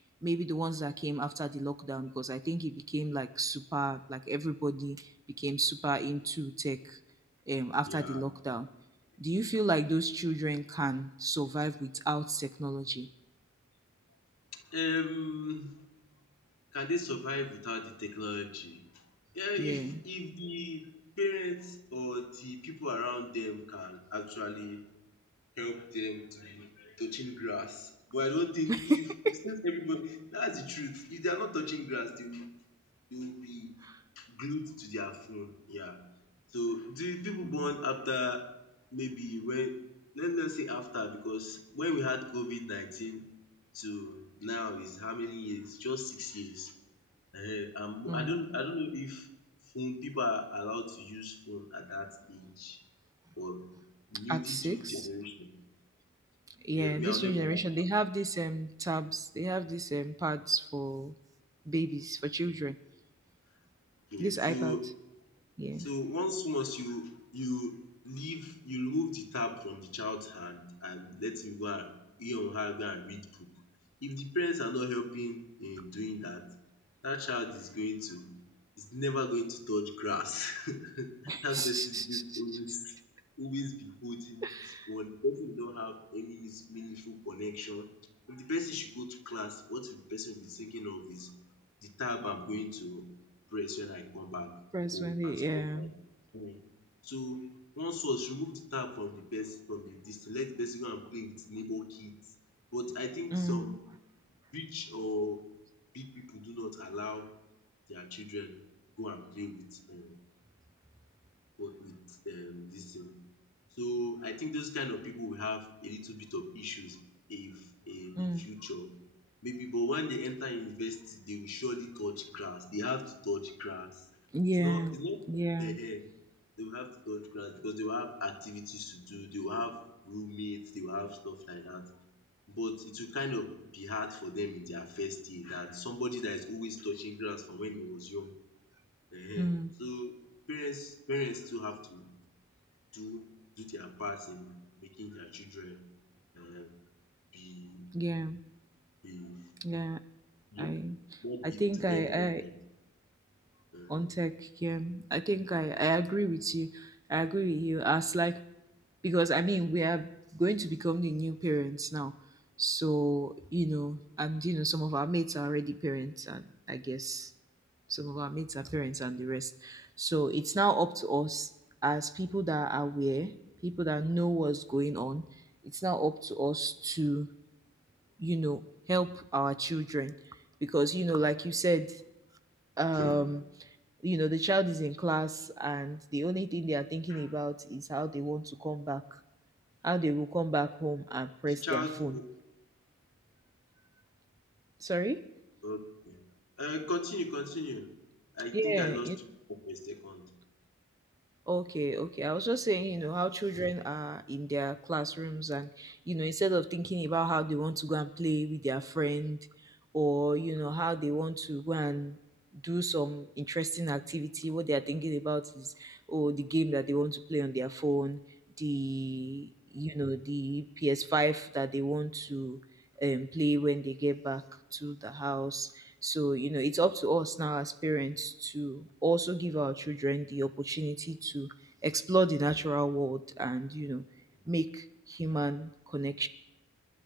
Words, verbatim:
maybe the ones that came after the lockdown, because I think it became like super, like everybody became super into tech um, after the Yeah. lockdown. Do you feel like those children can survive without technology? Um, can they survive without the technology? Yeah, if Yeah. if the parents or the people around them can actually help them to be touching grass. But I don't think if since everybody, that's the truth. If they are not touching grass, they will they will be glued to their phone. Yeah. So the people born after maybe when, let us say after, because when we had COVID nineteen to now is how many years? Just six years. um um I Mm. don't I don't know if phone people are allowed to use phone at that age, but At new new six? generation. Yeah, Yeah, me I this was new not born. generation, they have these um tabs, they have these um pads for babies, for children. Okay, This so iPad. Yeah. so once once you you leave you remove the tab from the child's hand and let him go and he or her go and read book. If the parents are not helping in doing that, that child is going to is never going to touch grass. That person is going to always always be holding his phone. The person will not have any meaningful connection. If the person should go to class, what if the person will be thinking of is the tab I'm going to press when I come back home and Personally, stuff yeah. like that. um So once was remove the tab from the person from the dis thing, let the person go and play with neighbor kids. But I think some rich or big people do not allow their children go and play with um but with um dis thing. So I think those kind of people will have a little bit of issues if in the future. Maybe, but when they enter university they will surely touch grass. They have to touch grass. It's not Yeah. it's not Yeah. um they will have to touch grass because they will have activities to do, they will have roommates, they will have stuff like that. But it will kind of be hard for them in their first year, that somebody that is always touching grass from when he was young. um So parents parents too have to do do their part in making their children um be Yeah. be Yeah. more I more I de- think I, I dependent. um on tech, yeah. I think I, I agree with you. I agree with you. As like, because I mean we are going to become the new parents now. So, you know, and you know, some of our mates are already parents, and I guess some of our mates are parents and the rest. So it's now up to us as people that are aware, people that know what's going on. It's now up to us to, you know, help our children. Because, you know, like you said, um you know, the child is in class and the only thing they are thinking about is how they want to come back, how they will come back home and the press their child phone. Sorry. okay um continue continue. I think I Yeah, lost you you for a second. okay, okay. I was just saying, you know, how children are in their classrooms and, you know, instead of thinking about how they want to go and play with their friend, or, you know, how they want to go and do some interesting activity, what they are thinking about is, oh, the game that they want to play on their phone, the, you know, the P S five that they want to um, play when they get back to the house. So, you know, it's up to us now as parents to also give our children the opportunity to explore the natural world and, you know, make human connection.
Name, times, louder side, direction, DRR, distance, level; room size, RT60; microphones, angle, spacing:
voice 1, 0.2-5.1 5.4-7.0 7.5-8.7 9.2-13.1 19.6-20.0 28.7-28.8 29.2-29.3 33.8-33.9 37.4-37.7 48.1-48.3 54.3-55.1 56.6-61.1 61.7-62.7 64.2-64.8 65.6-65.9 81.3-82.2 84.4-84.9 94.7-95.9 103.3-103.8 118.2-118.5 124.3-124.9 125.3-125.8 139.4-139.7 147.9-148.4 149.6-150.0 150.6-152.4 153.9-158.4 159.0-162.1 162.6-167.3 167.9-171.5 171.8-173.4 173.6-175.2 175.7-177.3 178.2-178.6 178.9-180.1 180.6-182.0 182.8-183.7 184.0-189.2 189.8-192.2 194.8-195.2 198.5-199.2 201.5-212.2 212.6-218.2 218.6-222.6 223.0-224.4 224.7-231.5 231.8-234.0 234.5-236.3, right 2 dB, 15° right, 12 dB, 0.6 m, -32 dB
voice 2, 7.9-8.2 14.5-15.8 16.7-19.1 19.3-20.9 21.2-24.9 25.6-29.0 29.4-32.5 33.1-33.7 34.2-36.0 36.5-38.4 38.9-39.8 40.1-43.3 43.7-46.7 47.3-49.3 49.7-52.8 53.4-53.6 54.1-55.5 56.7-57.6 64.1-64.8 65.8-67.8 68.0-71.9 72.2-73.5 74.0-76.4 77.0-78.3 78.8-82.9 83.4-87.9 88.3-91.3 91.8-93.1 93.5-94.5 94.9-95.9 96.3-96.6 97.0-97.5 97.8-102.1 102.7-103.8 104.5-105.4 105.9-107.3 107.9-108.5 109.0-110.2 111.6-113.1 113.8-117.0 117.3-118.9 119.4-124.0 124.6-125.2 125.6-126.0 126.6-131.8 132.5-138.3 139.1-139.5 139.8-140.1 140.5-142.1 142.9-143.3 143.6-145.8 146.3-146.7 147.3-147.9 149.0-149.4 150.5-150.8 151.2-152.5 153.7-154.1 182.9-183.2 187.1-187.3 191.5-192.2 195.6-196.2 196.6-197.9 198.3-200.3 202.8-202.9, left 2 dB, 75° left, 2 dB, 2.6 m, -37 dB
27.5 x 12.0 x 3.8 m, 0.97 s
head